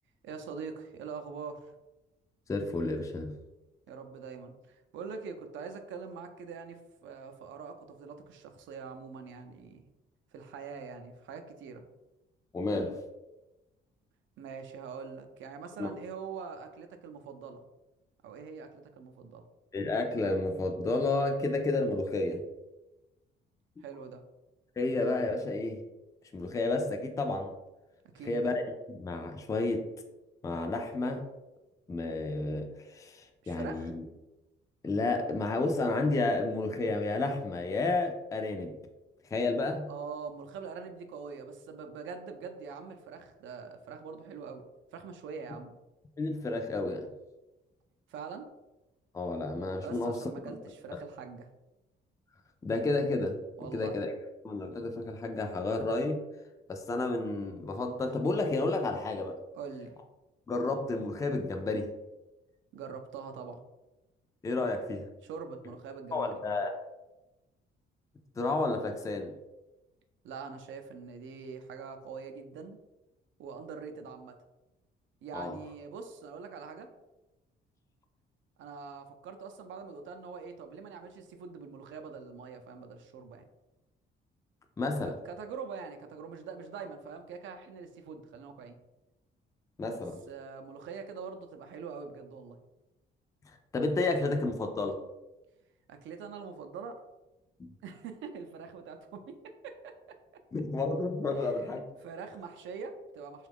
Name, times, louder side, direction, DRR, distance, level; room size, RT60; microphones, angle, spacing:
voice 1, 0.2-1.7 3.9-9.9 10.3-11.8 14.4-17.6 18.2-19.4 23.8-24.2 28.1-28.4 33.4-33.9 39.9-44.6 44.9-45.7 48.1-48.5 49.8-51.5 53.6-53.9 59.5-60.0 62.7-63.6 65.2-66.4 70.2-72.8 73.4-74.4 75.2-76.9 78.6-83.4 85.0-88.7 89.9-92.6 95.9-97.0 97.8-100.2 101.3-101.6 102.0-103.5, right 5 dB, 75° right, 6 dB, 0.5 m, -43 dB
voice 2, 2.5-3.4 12.5-13.0 15.8-15.9 19.7-22.4 24.8-25.8 26.3-27.5 28.2-29.9 30.4-31.2 31.9-34.0 34.8-38.7 39.3-39.9 46.2-47.1 49.1-50.2 50.4-50.5 52.6-53.4 53.7-54.1 54.4-56.2 56.7-59.4 60.5-61.9 64.4-65.1 66.1-66.7 68.4-69.3 75.3-75.6 84.8-85.2 89.8-90.2 93.7-95.0 97.6-97.7 100.5-101.8, left 2 dB, 15° left, 4 dB, 0.3 m, -31 dB
2.9 x 2.3 x 3.4 m, 1.0 s
cardioid pair, 90°, 20 cm